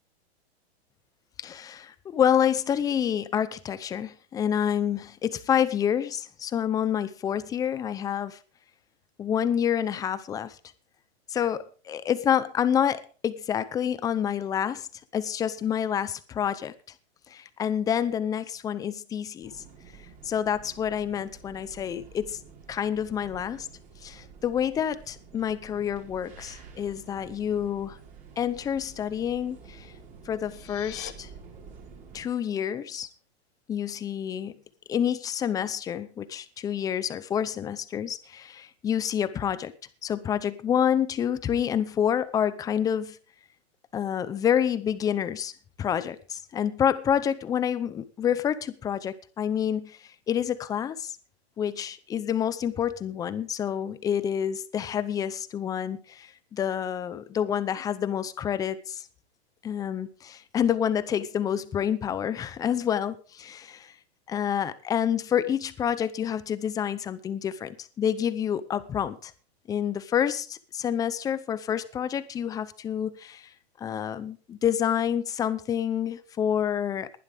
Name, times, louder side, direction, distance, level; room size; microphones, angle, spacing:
voice 1, 1.4-8.4 9.2-10.6 11.3-14.9 15.1-16.7 17.3-19.5 20.2-22.4 22.7-23.7 24.0-28.0 28.4-29.9 30.3-31.3 32.1-33.1 33.7-34.5 34.9-39.7 40.0-43.2 43.9-45.5 45.8-51.2 51.6-59.1 59.6-63.9 64.3-69.3 69.7-73.5 73.8-77.1, left 9 dB, 10° left, 0.7 m, -28 dB
sound 1, 19.4-32.2, right 5 dB, 25° right, 4.2 m, -49 dB
sound 2, 30.3-31.1, left 13 dB, 50° left, 2.2 m, -43 dB
19.5 x 11.5 x 3.5 m
hypercardioid pair, 155°, 34 cm